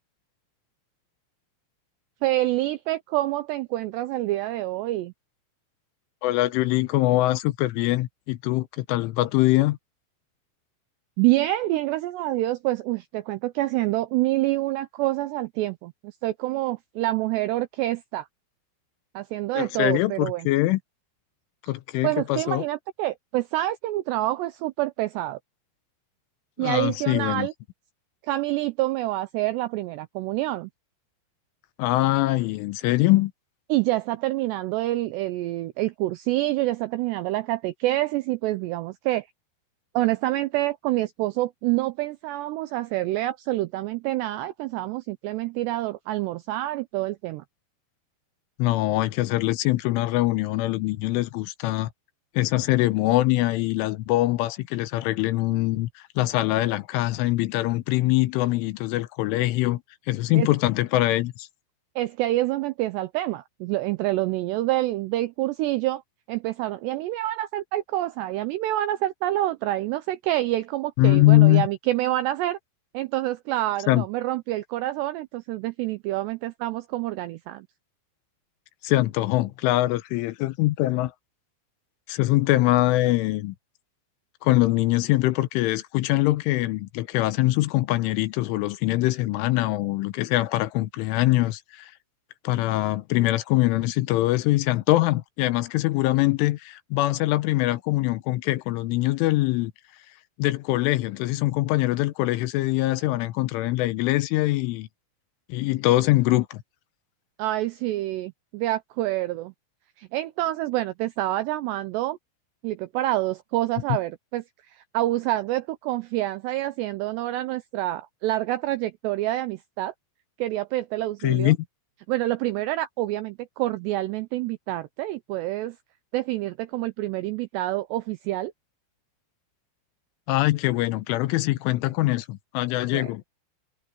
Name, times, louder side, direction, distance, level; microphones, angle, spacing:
voice 1, 2.2-5.1 11.2-18.3 19.2-20.5 22.0-25.4 26.6-27.5 28.2-30.7 33.7-39.3 39.9-47.4 60.3-60.5 62.0-66.0 66.3-72.6 72.9-77.7 107.4-109.5 110.0-112.2 112.6-119.9 120.4-121.5 122.1-125.8 126.1-128.5 132.9-133.1, right 16 dB, 85° right, 2.4 m, -27 dB
voice 2, 6.2-9.8 19.6-20.8 21.7-22.6 26.6-27.5 31.8-33.3 48.6-51.9 52.4-59.8 60.1-61.5 71.0-71.7 73.9-74.1 78.8-81.1 82.1-83.5 84.4-91.9 92.4-99.7 100.4-104.9 105.5-106.6 121.2-121.6 130.3-133.2, left 17 dB, 85° left, 3.3 m, -23 dB
omnidirectional pair, 5.7 m